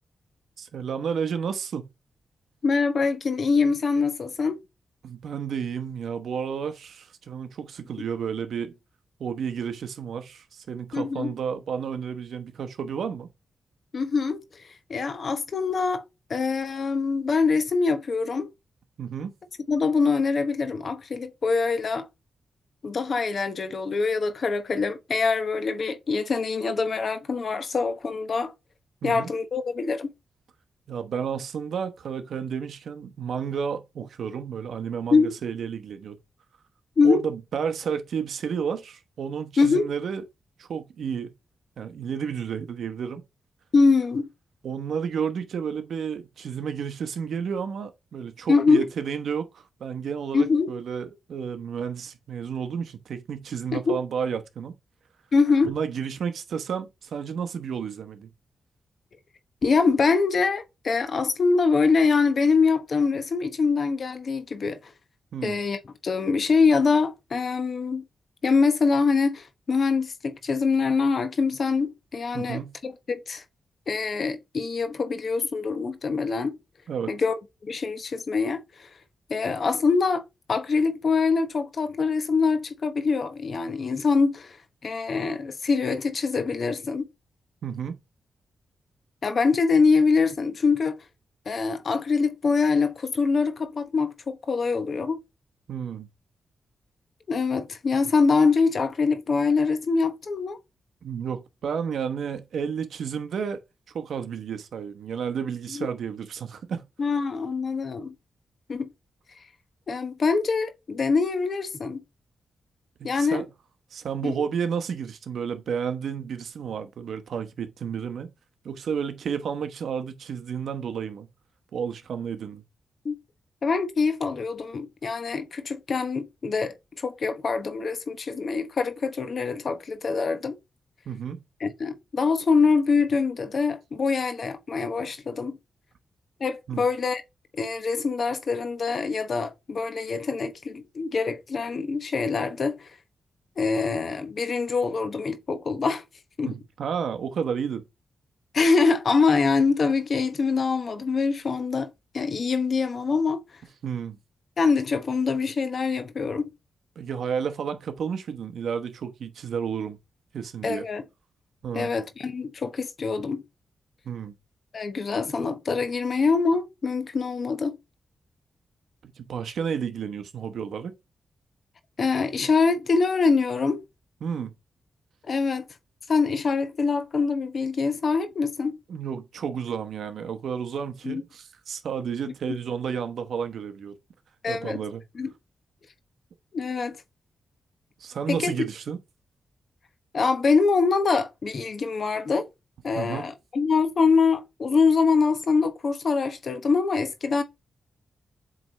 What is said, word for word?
Selamlar Ece, nasılsın? Merhaba Ekin, iyiyim. Sen nasılsın? Ben de iyiyim ya, bu aralar canım çok sıkılıyor, böyle bir hobiye girişesim var. Senin Hı hı, kafanda bana önerebileceğin birkaç hobi var mı? hı hı. Ya aslında e, ben resim yapıyorum. Hı hı. Sana da bunu önerebilirim. Akrilik boyayla daha eğlenceli oluyor ya da kara kalem. Eğer böyle bir yeteneğin ya da merakın varsa o konuda Hı hı. yardımcı olabilirim. Ya ben aslında kara kalem demişken manga okuyorum. Böyle anime Hı manga serileriyle ilgileniyorum. hı, Orada Berserk diye bir seri var. Onun hı hı, çizimleri çok iyi. Yani ileri bir düzeyde diyebilirim. hı Onları gördükçe böyle bir çizime girişesim geliyor ama böyle hı, çok bir hı yeteneğim de yok. Ben genel olarak hı, böyle e, mühendislik mezun olduğum için teknik hı çizime hı, falan daha yatkınım. hı hı. Buna girişmek istesem sence nasıl bir yol izlemeliyim? Ya bence e, aslında böyle yani benim yaptığım resim içimden geldiği gibi e, Hmm. yaptığım bir şey ya da em, ya mesela hani mühendislik çizimlerine hakimsen Hı yani hı. taklit e, iyi yapabiliyorsundur muhtemelen. E, Evet. gördüğün bir şeyi çizmeye. E, aslında akrilik boyayla çok tatlı resimler çıkabiliyor. Yani insan e, silüeti çizebilirsin. Hı hı. Ya bence deneyebilirsin. Çünkü e, akrilik boyayla kusurları kapatmak çok kolay oluyor. Hmm. Evet. Ya sen daha önce hiç akrilik boyayla resim yaptın mı? Yok, ben yani elle çizimde çok az bilgiye sahibim. Genelde bilgisayar diyebilirim sana. Ha, anladım. E, bence deneyebilirsin. Peki sen Yani sen bu hobiye nasıl giriştin? Böyle beğendiğin birisi mi vardı? Böyle takip ettiğin biri mi? Yoksa böyle keyif almak için arada çizdiğinden dolayı mı bu alışkanlığı edindin? ben keyif alıyordum. Yani küçükken de çok yapardım resim çizmeyi. Karikatürleri taklit ederdim. Hı hı. E, Daha sonra büyüdüğümde de boyayla yapmaya başladım. Hep Hı böyle e, resim derslerinde ya da böyle yetenek gerektiren şeylerde e, birinci olurdum ilkokulda. hı. Ha, o kadar iyiydi. Ama yani tabii ki eğitimini almadım ve şu anda ya iyiyim diyemem ama Hı. kendi çapımda bir şeyler yapıyorum. Peki hayale falan kapılmış mıydın? İleride çok iyi çizer olurum kesin diye. Evet, Hı. evet ben çok istiyordum Hı. e, güzel sanatlara girmeyi ama mümkün olmadı. Peki başka neyle ilgileniyorsun hobi olarak? E, işaret dili öğreniyorum. Hı. Evet. Sen işaret dili hakkında bir bilgiye sahip misin? Yok, çok uzağım yani. O kadar uzağım ki sadece televizyonda yanda falan görebiliyorum Evet. yapanları. Evet. Sen nasıl Peki giriştin? ya benim onunla da bir ilgim vardı. Hı Ee, hı. Ondan sonra uzun zaman aslında kurs araştırdım ama eskiden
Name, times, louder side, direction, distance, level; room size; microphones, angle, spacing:
voice 1, 0.6-1.9 5.0-8.7 9.2-13.3 19.0-19.3 29.0-29.3 30.9-36.2 37.0-40.2 40.6-41.3 41.8-43.2 44.6-54.7 55.7-58.3 65.3-65.6 72.3-72.7 76.9-77.1 87.6-88.0 95.7-96.1 101.0-103.6 103.9-106.8 113.0-113.4 113.9-118.3 118.6-121.3 121.7-122.6 131.1-131.4 136.7-136.8 146.4-147.8 153.8-154.2 157.0-160.0 160.3-160.9 161.6-161.9 164.0-164.3 169.0-170.9 174.2-174.5 178.9-184.0 184.5-185.0 188.0-189.0 192.9-193.3, right 7 dB, 75° right, 0.9 m, -31 dB
voice 2, 2.6-4.6 10.9-11.3 13.9-14.4 14.9-16.0 16.3-18.5 19.7-22.1 22.8-28.5 29.0-30.1 35.1-35.3 37.0-37.2 39.6-39.9 43.7-44.3 48.5-48.9 50.3-50.7 53.7-54.0 55.3-55.7 59.6-64.8 65.4-68.0 68.4-73.4 73.9-76.6 77.1-77.3 77.6-78.9 79.3-80.2 80.5-84.6 84.8-87.1 89.2-91.0 91.5-95.2 97.3-100.6 105.7-105.9 107.0-108.1 108.7-108.9 109.9-112.0 113.0-113.4 114.2-114.5 123.0-123.2 123.6-130.6 131.6-135.6 136.4-137.2 137.5-142.9 143.6-146.0 146.4-146.5 148.5-153.4 154.6-156.5 160.6-161.0 161.7-163.4 164.7-167.8 172.0-173.8 175.2-175.6 176.1-178.8 181.0-181.2 182.5-182.6 184.4-184.8 185.1-185.3 186.5-187.0 188.3-188.5 190.1-192.4 192.8-197.4, left 4 dB, 50° left, 0.9 m, -24 dB
7.8 x 3.3 x 3.9 m
wide cardioid pair, 115°, 0 cm